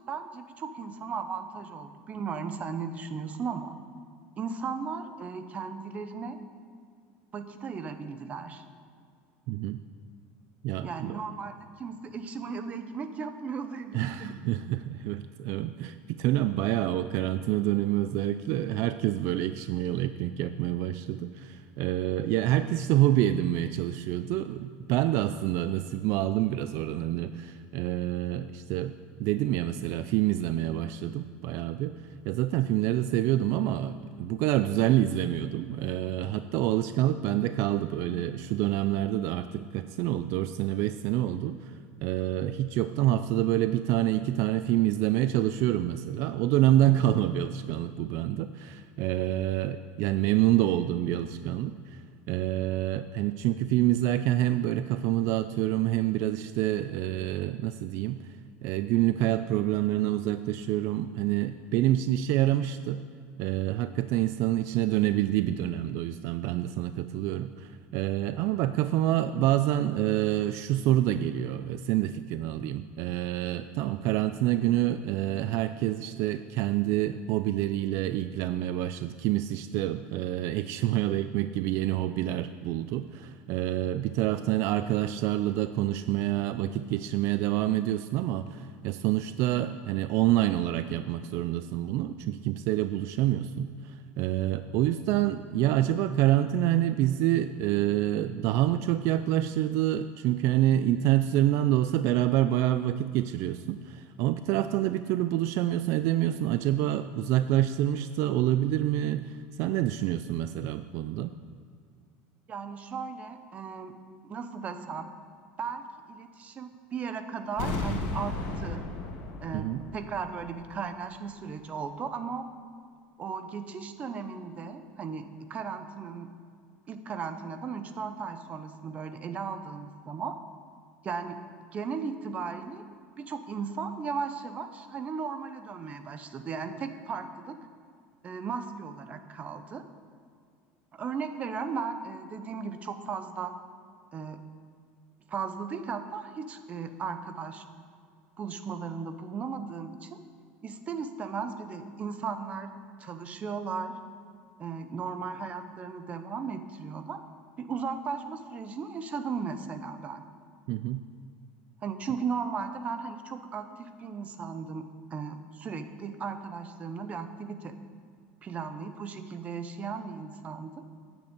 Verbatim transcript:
bence birçok insana avantaj oldu. Bilmiyorum sen ne düşünüyorsun ama insanlar e, kendilerine vakit ayırabildiler. Hı hı. Ya, yani bu- normalde kimse ekşi mayalı ekmek yapmıyordu evinde. evet, evet. Bir dönem bayağı o karantina dönemi özellikle herkes böyle ekşi mayalı ekmek yapmaya başladı. Ee, ya herkes işte hobi edinmeye çalışıyordu. Ben de aslında nasibimi aldım biraz oradan hani Ee, işte dedim ya mesela film izlemeye başladım bayağı bir. Ya zaten filmleri de seviyordum ama bu kadar düzenli izlemiyordum. Ee, hatta o alışkanlık bende kaldı böyle şu dönemlerde de artık kaç sene oldu? Dört sene beş sene oldu. Ee, hiç yoktan haftada böyle bir tane iki tane film izlemeye çalışıyorum mesela. O dönemden kalma bir alışkanlık bu bende. Ee, yani memnun da olduğum bir alışkanlık. Ee, hani çünkü film izlerken hem böyle kafamı dağıtıyorum hem biraz işte e, nasıl diyeyim e, günlük hayat problemlerinden uzaklaşıyorum. Hani benim için işe yaramıştı. Ee, hakikaten insanın içine dönebildiği bir dönemdi o yüzden ben de sana katılıyorum. Ee, ama bak kafama bazen e, şu soru da geliyor. Senin de fikrini alayım. Ee, tamam karantina günü e, herkes işte kendi hobileriyle ilgilenmeye başladı. Kimisi işte e, ekşi mayalı ekmek gibi yeni hobiler buldu. Ee, bir taraftan hani arkadaşlarla da konuşmaya, vakit geçirmeye devam ediyorsun ama ya sonuçta hani online olarak yapmak zorundasın bunu. Çünkü kimseyle buluşamıyorsun. Ee, o yüzden ya acaba karantina hani bizi e, daha mı çok yaklaştırdı? Çünkü hani internet üzerinden de olsa beraber bayağı bir vakit geçiriyorsun. Ama bir taraftan da bir türlü buluşamıyorsun, edemiyorsun. Acaba uzaklaştırmış da olabilir mi? Sen ne düşünüyorsun mesela bu konuda? Yani şöyle, e, nasıl desem, belki iletişim bir yere kadar hani arttı. E, Hı hı. Tekrar böyle bir kaynaşma süreci oldu ama o geçiş döneminde hani karantinanın ilk karantinadan üç dört ay sonrasını böyle ele aldığımız zaman yani genel itibariyle birçok insan yavaş yavaş hani normale dönmeye başladı. Yani tek farklılık e, maske olarak kaldı. Örnek veriyorum ben e, dediğim gibi çok fazla e, fazla değil hatta hiç e, arkadaş buluşmalarında bulunamadığım için ister istemez bir de insanlar çalışıyorlar, e, normal hayatlarını devam ettiriyorlar. Bir uzaklaşma sürecini yaşadım mesela ben. Hı hı. Hani çünkü normalde ben hani çok aktif bir insandım. E, sürekli arkadaşlarımla bir aktivite planlayıp o şekilde yaşayan bir insandım.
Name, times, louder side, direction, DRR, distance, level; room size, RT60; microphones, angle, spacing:
voice 1, 0.0-3.8 4.4-6.4 7.3-8.6 10.8-11.5 11.8-14.3 112.5-114.0 114.2-115.1 115.6-115.8 116.1-118.9 119.4-122.5 123.2-126.3 126.9-130.4 131.0-132.8 133.2-137.6 138.2-139.8 140.9-143.6 144.1-144.4 145.3-147.6 148.4-150.2 150.6-154.0 154.6-157.2 157.6-160.2 161.8-164.9 165.1-167.8 168.4-170.8, right 5 dB, 25° right, 8 dB, 0.8 m, -36 dB
voice 2, 9.5-9.8 10.6-11.2 13.9-28.9 29.2-31.9 32.2-41.7 42.0-58.2 58.6-63.0 63.4-111.3 119.5-119.8 160.7-161.0, right 13 dB, 60° right, 11 dB, 0.4 m, -27 dB
sound 1, 117.6-120.5 120.7-120.8, left 3 dB, 75° left, 2.1 m, -34 dB
9.2 x 8.6 x 8.1 m, 2.2 s
cardioid pair, 155°, 5 cm